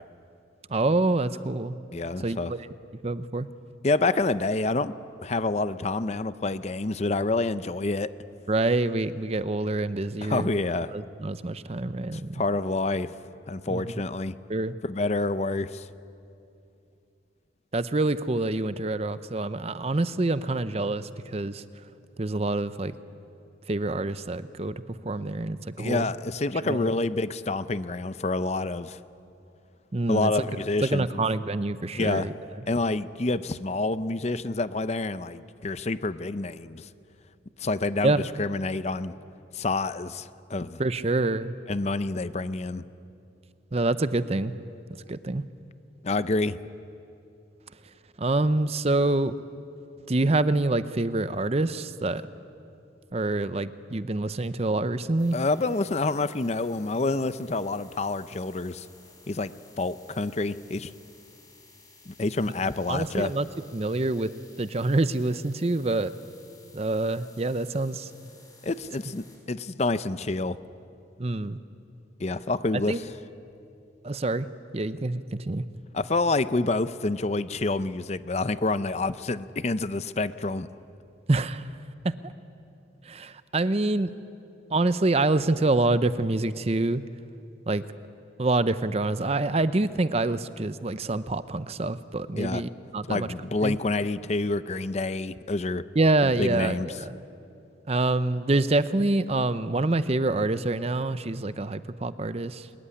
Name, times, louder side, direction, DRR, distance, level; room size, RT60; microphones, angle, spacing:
voice 1, 0.7-1.8 2.2-2.7 3.0-3.5 8.5-10.5 10.9-12.4 13.7-14.0 14.5-14.7 17.7-21.6 22.2-22.9 23.7-26.1 26.6-26.9 29.9-30.3 30.8-32.3 38.0-38.2 40.8-41.5 43.7-44.5 44.9-45.4 48.2-49.3 50.1-52.2 53.1-55.4 62.9-63.5 63.7-64.3 64.6-66.1 66.7-68.1 71.2-71.6 72.9-73.0 74.0-74.5 74.7-75.6 81.3-82.3 83.0-84.1 84.7-87.0 87.7-87.8 88.4-93.3 93.6-93.8 95.9-97.1 97.9-102.7, right 2 dB, 35° right, 13 dB, 0.6 m, -26 dB
voice 2, 1.9-2.5 3.8-4.9 5.2-8.1 10.2-11.0 12.1-13.1 13.5-14.3 14.8-15.9 25.8-29.0 30.1-31.1 32.0-32.3 32.7-36.9 37.6-38.1 38.4-39.1 39.5-40.8 41.7-42.8 46.0-46.6 55.3-58.9 59.3-60.9 62.1-63.3 68.6-70.6 72.2-73.0 75.9-80.7 92.4-92.6 93.1-95.8 96.4-96.9, left 2 dB, 35° left, 14 dB, 0.6 m, -28 dB
sound 1, 55.2-69.4, left 3 dB, 20° left, 5.7 m, -55 dB
23.0 x 21.0 x 10.0 m, 2.7 s
head